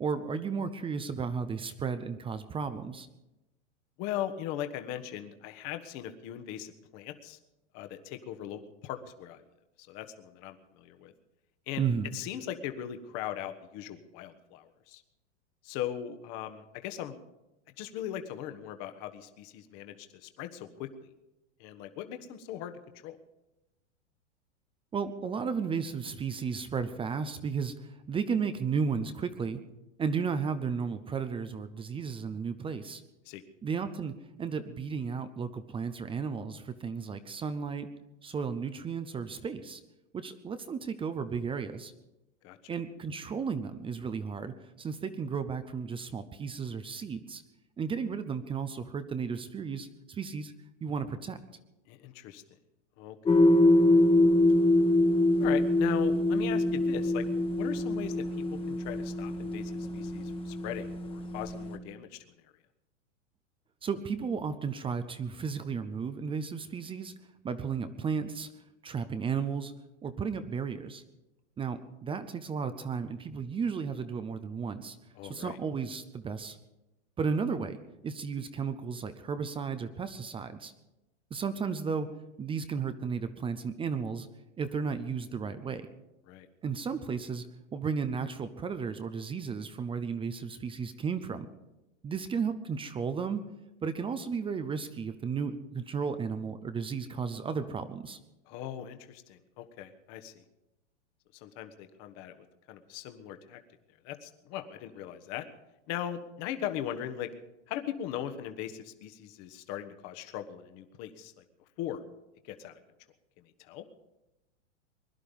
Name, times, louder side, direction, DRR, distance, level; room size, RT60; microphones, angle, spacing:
voice 1, 0.0-3.1 11.8-12.1 24.9-29.6 30.0-33.0 33.6-34.1 34.4-37.9 38.2-39.8 40.1-41.9 42.7-47.4 47.8-50.5 50.8-51.4 63.8-67.1 67.4-68.5 68.8-69.7 70.0-71.0 71.6-75.0 75.2-76.6 77.2-80.7 81.3-82.1 82.4-84.3 84.6-85.8 86.6-87.5 87.7-91.5 92.0-93.4 93.8-98.2, right 6 dB, 15° right, 11 dB, 0.6 m, -34 dB
voice 2, 4.0-7.4 7.7-9.4 9.9-11.1 11.7-11.8 12.1-15.0 15.6-17.2 17.8-21.1 21.6-22.7 23.0-23.2 33.2-33.4 42.4-42.7 51.9-52.4 53.0-53.4 53.8-54.0 55.4-57.3 57.6-58.2 58.5-62.2 75.1-75.6 86.3-86.5 98.5-100.4 101.4-102.4 102.7-103.6 104.0-105.5 105.9-107.3 107.7-111.4 111.8-112.0 112.4-112.8 113.6-113.8, left 11 dB, 45° left, 8 dB, 1.4 m, -39 dB
sound 1, 53.2-61.8, left 1 dB, 15° left, 1.3 m, -25 dB
21.0 x 11.5 x 5.3 m, 0.96 s
hypercardioid pair, 120°, 37 cm